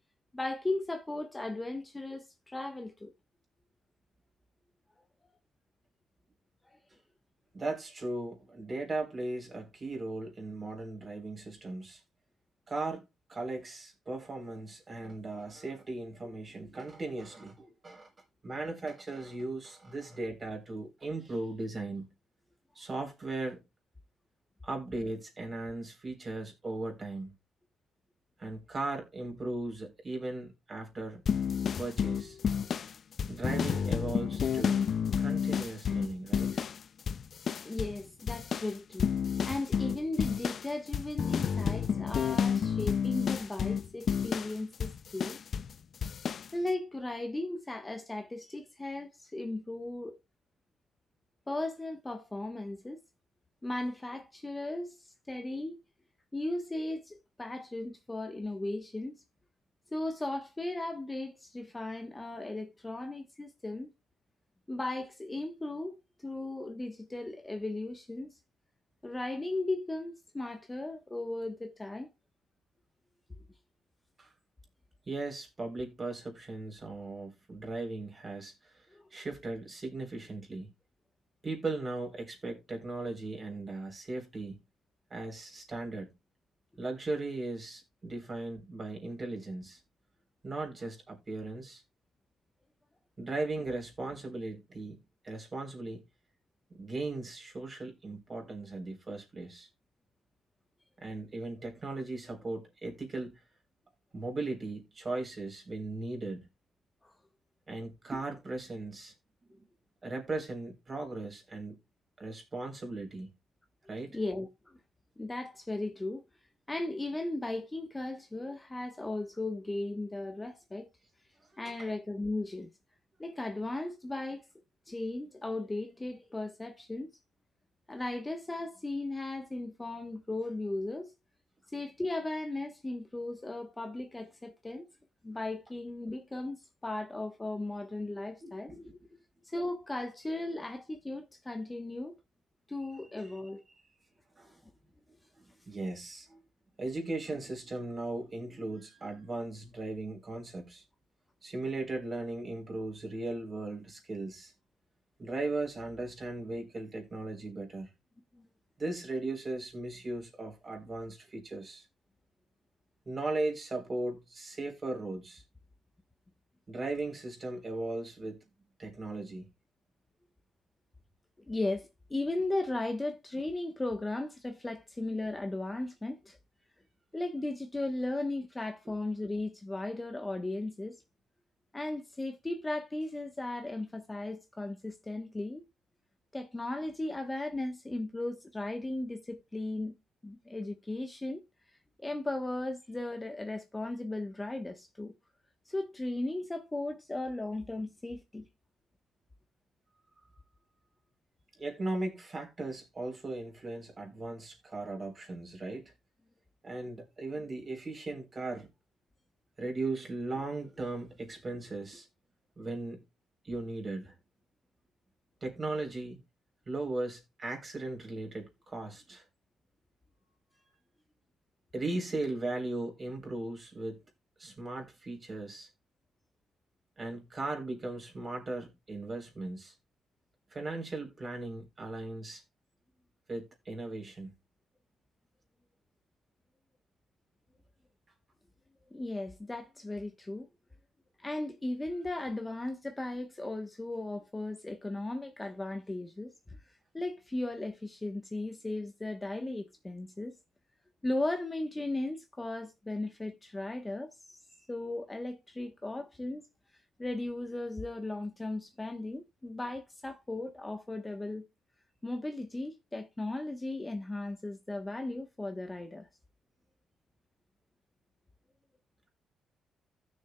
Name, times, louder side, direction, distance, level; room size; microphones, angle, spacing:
voice 1, 0.3-3.1 37.6-39.1 39.4-45.4 46.5-50.2 51.5-53.0 53.6-55.8 56.3-59.2 59.9-63.9 64.7-66.0 66.2-68.3 69.0-72.1 78.9-79.1 107.0-107.1 114.1-114.5 115.2-116.2 116.7-120.9 121.6-122.7 123.2-124.4 124.9-127.1 127.9-131.1 131.7-134.9 135.2-138.7 139.4-142.2 142.7-143.6 158.3-158.4 171.5-176.4 177.1-181.0 181.7-185.6 186.3-190.0 190.2-191.4 192.0-195.1 195.7-198.5 238.9-240.5 241.2-246.3 246.9-250.3 251.0-254.4 254.7-256.5 257.0-261.4 262.0-266.1, left 2 dB, 15° left, 1.1 m, -36 dB
voice 2, 7.5-12.0 12.7-13.0 13.3-18.1 18.4-22.1 22.7-23.6 24.6-27.3 28.4-31.2 31.8-32.4 33.3-34.9 35.2-36.6 74.2-74.3 75.1-80.7 81.4-84.6 85.1-86.1 86.8-89.8 90.4-91.8 93.2-95.0 95.2-96.0 96.7-99.7 101.0-103.4 104.1-106.4 107.7-109.1 110.0-111.8 112.2-113.3 113.9-114.2 121.8-121.9 138.4-139.0 144.4-144.6 145.4-146.4 146.8-150.8 151.4-154.5 155.2-157.9 158.8-161.9 163.1-165.4 166.7-168.4 168.8-169.5 178.9-179.0 201.6-205.9 206.6-208.7 209.6-212.1 212.6-213.0 213.4-214.1 215.4-216.2 216.7-219.2 220.7-220.8 221.7-224.0 224.4-225.7 227.0-229.7 230.5-232.4 233.3-234.3, right 2 dB, 30° right, 3.7 m, -37 dB
sound 1, 31.3-36.8 37.1-38.0 38.3-45.7 46.0-46.5, left 7 dB, 55° left, 0.5 m, -30 dB
15.5 x 6.6 x 2.3 m
cardioid pair, 90°, 0 cm